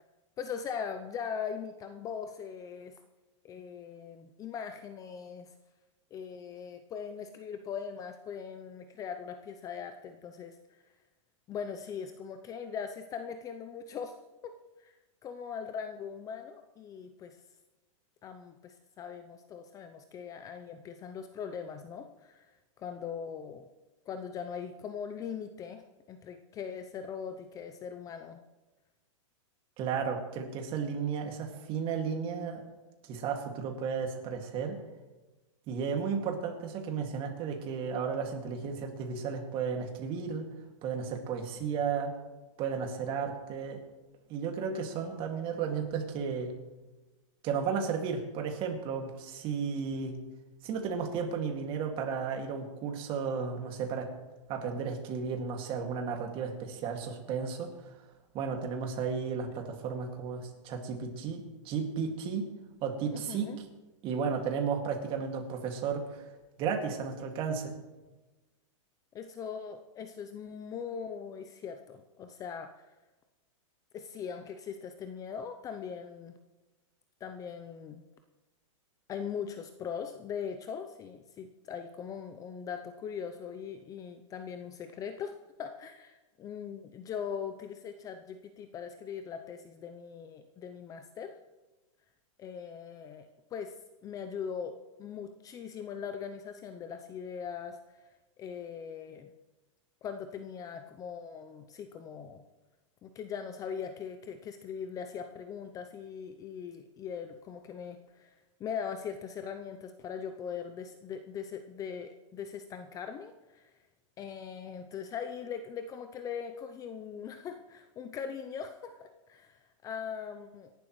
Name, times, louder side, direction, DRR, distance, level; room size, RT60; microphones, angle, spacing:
voice 1, 0.4-3.0 3.4-5.5 6.1-10.6 11.5-14.2 14.8-14.9 15.2-17.4 18.2-22.5 22.8-23.6 24.1-25.8 26.1-28.4 63.1-63.6 69.1-72.9 73.9-76.3 77.2-78.0 79.1-85.3 85.6-91.3 92.4-93.7 94.0-98.0 98.4-99.3 100.0-102.4 103.0-108.3 108.6-113.7 114.2-120.7, left 7 dB, 20° left, 8 dB, 0.6 m, -40 dB
voice 2, 29.8-32.6 33.1-34.8 35.7-40.5 40.8-42.1 42.6-43.8 44.3-46.5 47.4-50.2 50.6-54.1 54.5-57.7 58.3-62.5 62.8-63.5 64.0-66.3 66.6-67.7, right 6 dB, 30° right, 3 dB, 2.2 m, -33 dB
26.0 x 11.5 x 3.2 m, 1.1 s
hypercardioid pair, 145°, 17 cm